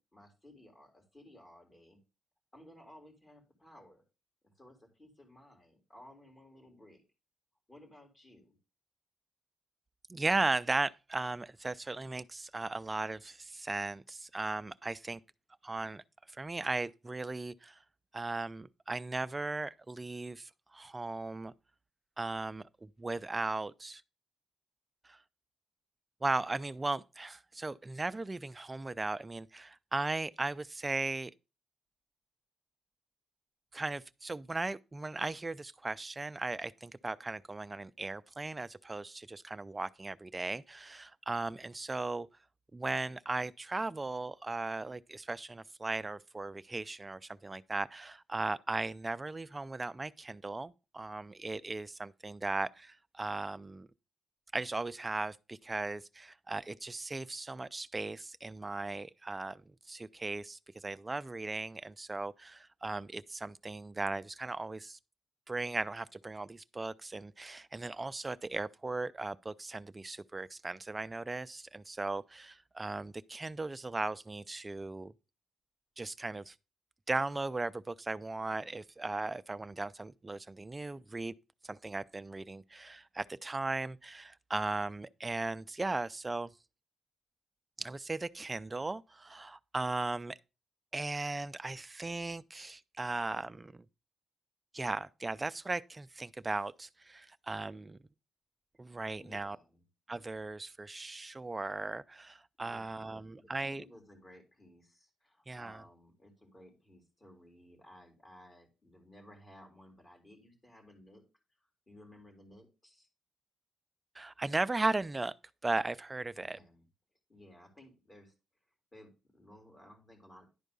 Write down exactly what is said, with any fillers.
my city, a city all day, I'm gonna always have the power. And so it's a peace of mind, all in one little brick. What about you? Yeah, that um, that certainly makes uh, a lot of sense. Um, I think on for me, I really um, I never leave home um, without. Wow, I mean, well, so never leaving home without. I mean, I I would say kind of so when I when I hear this question, I, I think about kind of going on an airplane as opposed to just kind of walking every day. Um, and so when I travel, uh, like especially on a flight or for a vacation or something like that, uh, I never leave home without my Kindle. Um, it is something that um, I just always have because uh, it just saves so much space in my um, suitcase because I love reading. And so um, it's something that I just kind of always bring. I don't have to bring all these books. And, and then also at the airport, uh, books tend to be super expensive, I noticed. And so um, the Kindle just allows me to just kind of download whatever books I want. If uh, if I want to download something new, read something I've been reading at the time. Um, and yeah, so I would say the Kindle. Um, and I think, um, yeah, yeah, that's what I can think about um, right now. Yeah. Others for sure. Yeah, Um, the I, Kindle is a great piece. yeah. Um, it's a great piece to read. I I have never had one, but I did used to have a Nook. Do you remember the Nooks? I never had a Nook, but I've heard of it. Okay. Yeah, I think there's they well, I don't think a lot.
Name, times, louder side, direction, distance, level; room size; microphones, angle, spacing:
voice 1, 0.0-2.0 2.5-4.0 4.4-7.0 7.7-8.6 99.2-99.8 102.6-111.2 111.9-113.1 116.4-116.9 117.3-118.3 118.9-120.5, left 1 dB, 25° left, 3.5 m, -57 dB
voice 2, 10.1-15.2 15.6-16.0 16.3-17.8 18.1-21.5 22.2-24.0 25.0-25.2 26.2-31.3 33.7-42.3 42.7-53.9 54.5-65.0 65.5-75.1 76.0-76.5 77.1-81.3 81.6-86.5 87.8-90.4 90.9-93.9 94.7-98.0 98.8-99.6 100.1-103.8 105.5-105.8 114.1-115.3 115.6-116.6, right 3 dB, 20° right, 0.4 m, -37 dB
11.0 x 4.6 x 5.3 m
cardioid pair, 125°, 0 cm